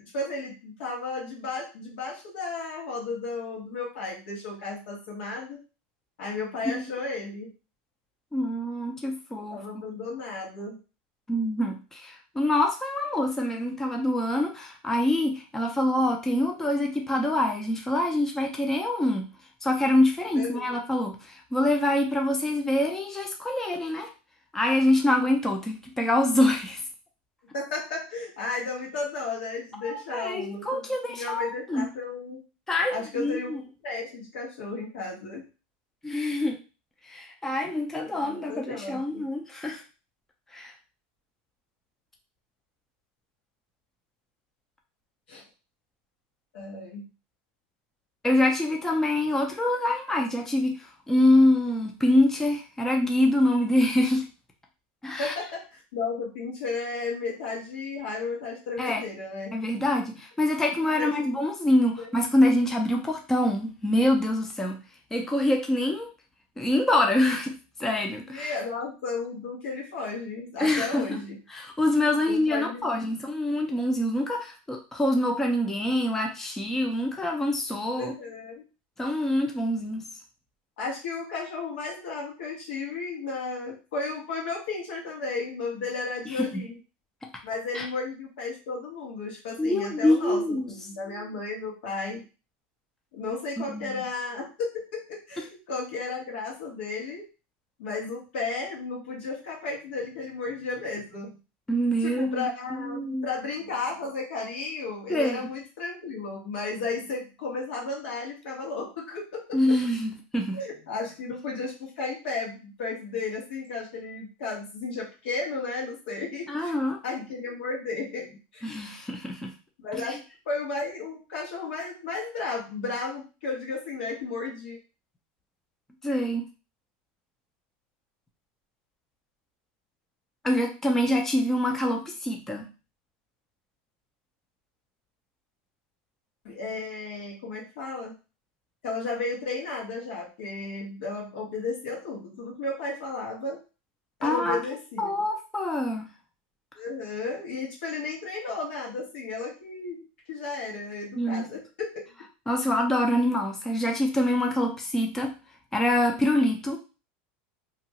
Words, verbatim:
Tipo assim, ele tava debaixo, debaixo da roda do, do meu pai, que deixou o carro estacionado. Aí meu pai achou ele. Hum, que fofo. Tava abandonado. Uhum. O nosso foi uma moça mesmo que tava doando. Aí ela falou, ó, tenho dois aqui pra doar. A gente falou, ah, a gente vai querer um. Só que eram diferentes, né? Ela falou, vou levar aí pra vocês verem e já escolherem, né? Aí a gente não aguentou, teve que pegar os dois. Ai, dá muita dó, né? De deixar Ai, um. Como que eu deixar um? Deixar um... Acho que eu tenho um pet de cachorro em casa. Ai, muita dó, não dá pra deixar um, não. Ai. Eu já tive também outros animais. Já tive um pincher, era Guido o nome dele. Nossa, o pincher é metade raiva, metade tremedeira, é, né? É verdade. Mas até que o meu era mais bonzinho. Mas quando a gente abriu o portão, meu Deus do céu, ele corria que nem ia embora. Sério. Nossa, do que ele foge até hoje. Os meus hoje em dia não fogem, são muito bonzinhos. Nunca rosnou pra ninguém, latiu, nunca avançou. Uhum. São muito bonzinhos. Acho que o cachorro mais bravo que eu tive na... foi o foi meu pincher também. O nome dele era Johnny. Mas ele mordia o pé de todo mundo. Tipo assim, meu até Deus. O nosso. Da minha mãe, meu pai. Não sei qual que era, qual que era a graça dele. Mas o pé não podia ficar perto dele, que ele mordia mesmo. Meu tipo, pra, pra brincar, fazer carinho, ele era muito tranquilo. Mas aí você começava a andar, ele ficava louco. Acho que não podia tipo, ficar em pé perto dele, assim, que acho que ele ficava, se sentia pequeno, né? Não sei. Uhum. Aí queria morder. Mas acho que foi o, mais, o cachorro mais, mais bravo. Bravo, que eu digo assim, né? Que mordia. Sim. Eu já, também já tive uma calopsita. É, como é que fala? Ela já veio treinada já, porque ela obedecia tudo. Tudo que meu pai falava, ela ah, obedecia. Que fofa! Uhum. E tipo, ele nem treinou nada, assim, ela que, que já era educada. Hum. Nossa, eu adoro animal. Já tive também uma calopsita, era pirulito.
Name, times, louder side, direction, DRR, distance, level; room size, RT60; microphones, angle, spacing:
voice 1, 0.0-5.6 6.2-7.5 9.5-10.8 20.3-20.8 27.5-32.4 32.9-35.4 38.0-39.2 45.3-45.4 46.5-47.1 55.2-59.6 60.9-61.1 62.0-62.1 68.3-71.4 72.3-73.1 78.0-78.6 80.8-86.8 87.4-92.3 93.1-97.2 97.8-101.3 102.0-109.7 110.5-116.7 117.0-118.7 119.8-120.2 120.4-124.8 136.4-138.1 138.8-143.6 144.2-145.2 146.7-152.0, left 4 dB, 85° left, -2 dB, 1.3 m, -34 dB
voice 2, 8.3-9.6 11.3-19.3 19.6-24.1 24.5-26.8 29.8-31.8 32.7-33.6 36.0-36.6 37.1-39.8 40.5-40.7 48.2-54.3 55.0-55.3 58.8-59.0 59.5-64.7 65.1-66.1 66.6-68.5 70.6-71.1 71.5-78.1 79.0-80.1 86.4-86.6 87.7-87.9 89.6-90.6 93.7-94.0 101.7-102.5 102.8-103.3 105.1-105.4 109.5-110.6 116.5-117.0 118.6-119.5 126.0-126.5 130.4-132.7 144.2-144.6 145.0-146.1 151.2-151.4 152.5-155.3 155.7-156.8, left 1 dB, 5° left, 1 dB, 0.4 m, -25 dB
2.8 x 2.3 x 2.8 m, 0.32 s
supercardioid pair, 155°, 6 cm